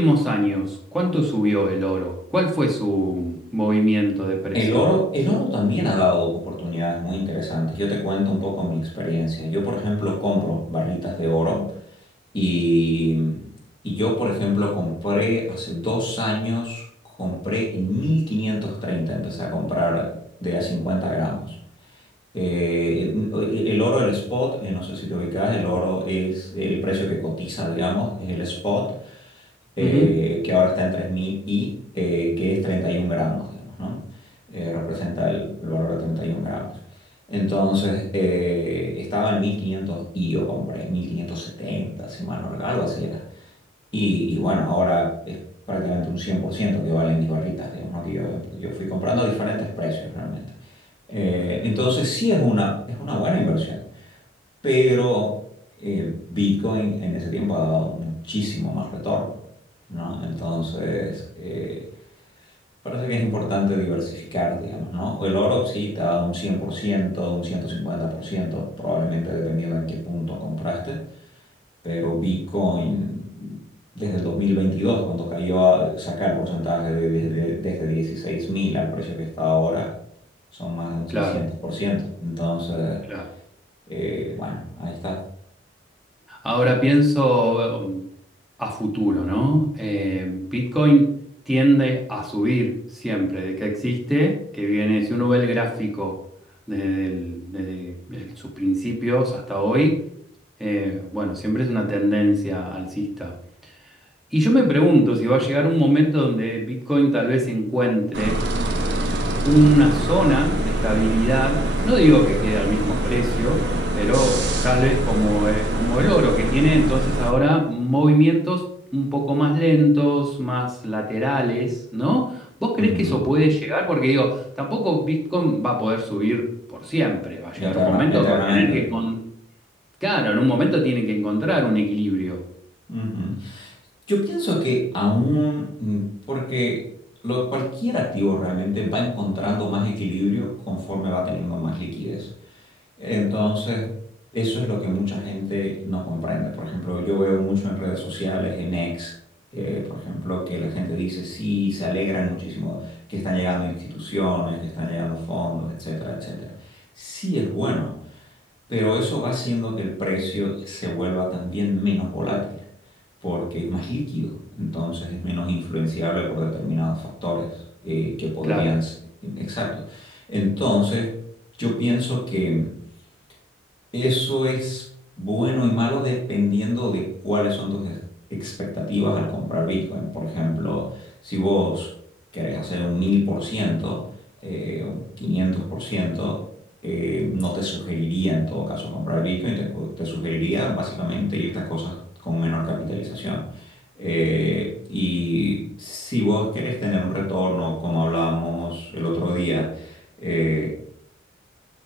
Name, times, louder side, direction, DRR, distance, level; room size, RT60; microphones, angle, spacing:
voice 1, 0.0-4.8 29.8-30.1 81.1-81.4 83.1-83.3 86.3-88.1 88.6-91.1 91.5-96.2 96.7-100.0 100.6-103.3 104.3-108.4 109.4-113.7 113.9-118.7 118.9-129.2 130.0-132.4 168.4-168.7, equal, ahead, -2 dB, 2.4 m, -21 dB
voice 2, 4.5-11.7 12.3-13.5 13.8-16.8 17.2-21.6 22.3-29.5 29.8-34.1 34.5-36.8 37.3-43.4 43.9-45.4 45.7-50.7 51.1-54.1 54.6-55.4 55.8-59.4 59.9-61.8 62.8-71.0 71.8-73.6 73.9-79.9 80.6-83.2 83.9-85.2 122.8-123.2 127.5-128.9 132.9-133.7 134.1-136.9 137.2-142.3 142.5-142.6 143.0-143.9 144.3-149.1 149.5-158.2 158.7-162.5 163.2-168.9 169.2-171.1 171.6-172.7 173.9-174.8 175.2-178.0 178.3-181.9 182.3-184.1 184.4-186.4 186.8-192.0 192.2-200.7, left 1 dB, 25° left, -4 dB, 3.1 m, -24 dB
sound 1, 108.1-117.3, right 1 dB, 70° right, 1.7 m, -23 dB
12.5 x 6.8 x 3.5 m, 0.65 s
head